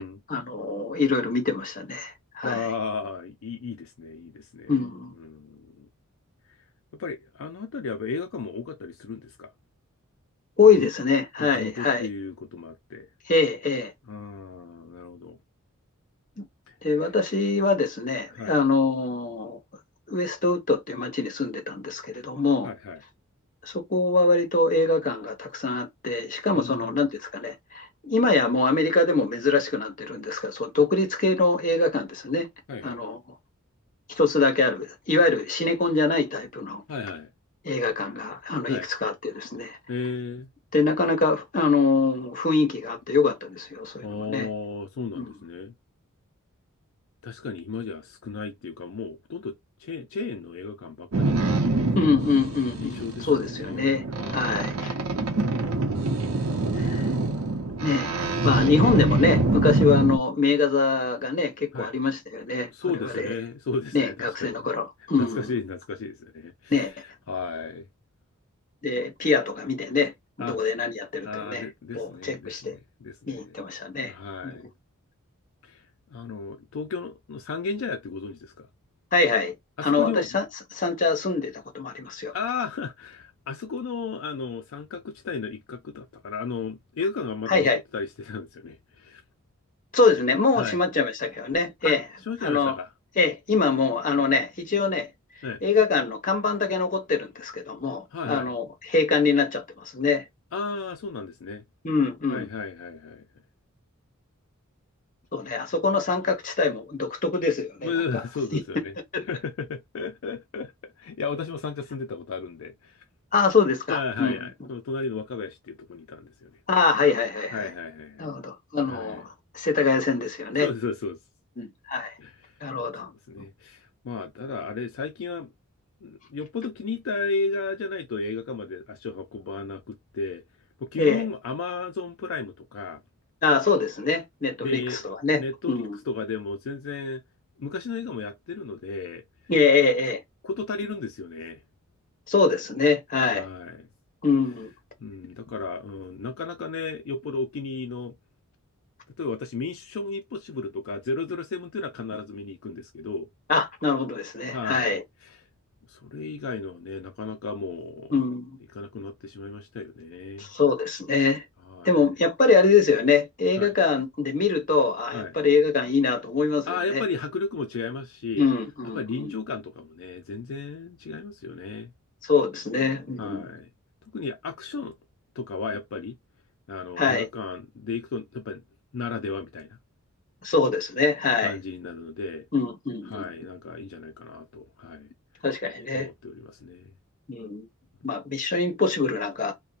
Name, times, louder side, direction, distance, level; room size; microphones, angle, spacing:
voice 1, 0.3-2.6 4.7-5.1 10.6-12.1 13.3-13.9 16.4-16.5 16.8-19.6 20.1-22.7 23.7-32.5 32.8-33.2 34.2-36.8 37.6-39.8 40.7-44.5 45.1-45.3 51.9-54.0 54.3-54.9 56.8-57.0 57.8-58.1 58.4-62.7 63.1-63.3 63.9-65.5 66.7-66.9 68.8-70.1 70.4-71.6 71.9-72.8 73.3-74.1 74.4-74.5 79.1-79.5 79.8-80.4 80.7-82.3 87.5-87.8 89.9-92.0 92.4-92.8 93.2-95.1 95.6-100.2 101.8-102.5 105.3-107.9 108.5-108.6 109.1-109.2 113.3-114.4 116.7-117.6 118.2-119.3 119.5-120.7 121.6-122.1 122.6-123.1 131.0-131.2 133.4-135.4 135.7-136.0 139.5-140.2 142.3-143.5 144.2-144.7 153.5-155.0 158.1-158.5 160.4-161.4 161.8-167.0 168.4-169.3 172.2-173.5 177.0-177.3 180.4-181.5 182.5-183.3 185.4-186.1 187.3-187.7 188.0-189.5, left 4 dB, 40° left, 0.7 m, -24 dB
voice 2, 2.4-4.7 5.2-5.9 6.9-9.5 10.8-10.9 11.4-13.1 14.1-15.4 16.7-16.8 18.3-18.5 22.6-23.0 26.5-26.9 32.7-33.0 36.9-37.3 38.7-38.9 39.9-40.5 44.0-45.7 47.2-51.9 52.8-54.9 59.6-59.8 61.7-61.9 62.7-64.6 65.2-66.9 67.3-67.9 70.4-70.6 71.2-73.6 74.0-74.6 75.6-75.8 76.1-78.7 79.8-80.3 82.3-89.2 90.6-90.8 91.8-92.0 92.2-92.9 95.4-95.6 98.1-98.5 100.5-101.6 102.3-103.3 107.8-108.9 109.3-113.0 113.9-116.5 117.5-118.3 118.9-119.2 120.6-121.2 122.2-122.7 123.0-125.5 126.0-130.4 130.8-133.0 134.6-135.0 135.3-137.2 137.6-139.2 140.4-141.6 143.3-143.9 145.0-148.1 149.2-153.3 154.5-155.0 155.2-155.4 155.9-158.1 158.7-160.5 161.7-161.9 163.6-163.7 165.1-165.3 166.7-168.5 168.9-171.9 173.2-173.7 174.1-175.0 175.4-176.2 176.7-178.6 178.9-179.8 181.4-182.5 183.1-185.1 185.7-186.9, left 4 dB, 70° left, 0.4 m, -34 dB
Boat Water vehicle, 51.1-60.2, right 2 dB, 80° right, 0.7 m, -25 dB
2.5 x 2.1 x 2.6 m
head